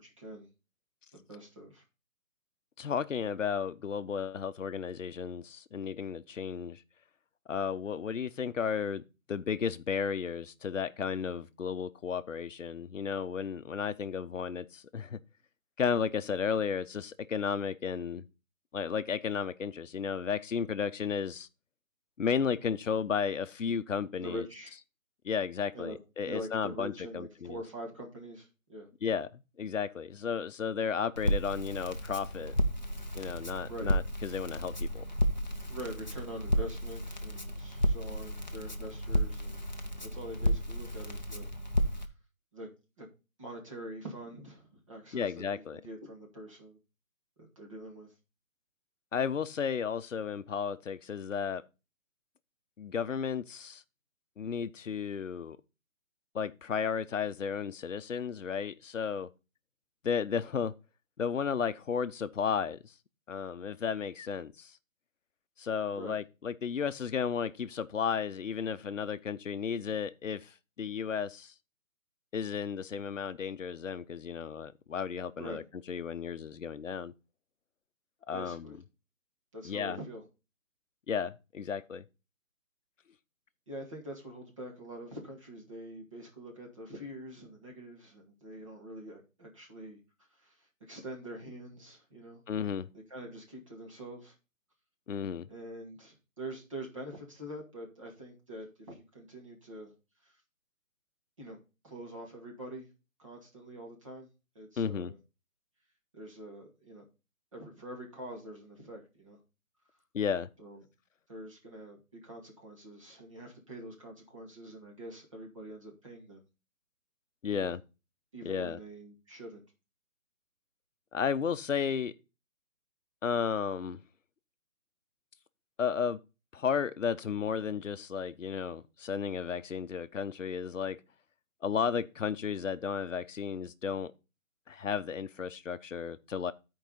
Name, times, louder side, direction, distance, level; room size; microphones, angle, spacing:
voice 1, 0.0-0.5 1.1-1.8 24.2-24.7 25.7-26.0 26.2-28.9 33.7-33.9 35.7-39.7 40.0-41.5 42.5-42.7 43.0-43.1 43.4-46.8 47.4-48.1 65.9-66.2 75.4-75.6 78.3-78.8 79.5-80.2 83.7-90.0 90.4-92.4 93.1-94.3 95.5-99.9 100.2-100.3 101.4-101.6 101.8-102.9 103.2-104.3 104.6-105.1 106.1-107.0 107.5-109.4 110.6-110.9 111.3-116.4 117.5-117.7 118.3-119.6, right 1 dB, 25° right, 1.7 m, -45 dB
voice 2, 2.8-6.8 7.5-9.0 9.3-15.2 15.8-18.2 18.7-21.5 22.2-24.5 25.2-27.6 29.0-32.5 33.2-35.1 45.1-45.8 49.1-51.6 52.8-53.8 54.4-55.6 56.3-59.3 60.0-60.7 61.2-62.9 63.3-64.8 65.6-71.5 72.3-77.1 78.3-78.8 79.6-80.0 81.1-82.0 92.5-92.9 95.1-95.5 104.8-105.1 110.1-110.5 117.4-117.8 118.4-118.8 121.1-122.1 123.2-124.0 125.8-126.2 126.5-131.0 131.6-134.1 134.7-136.5, left 6 dB, 65° left, 0.7 m, -33 dB
Crackle, 31.2-42.1, equal, 35° left, 0.5 m, -32 dB
12.0 x 4.8 x 3.8 m
hypercardioid pair, 175°, 41 cm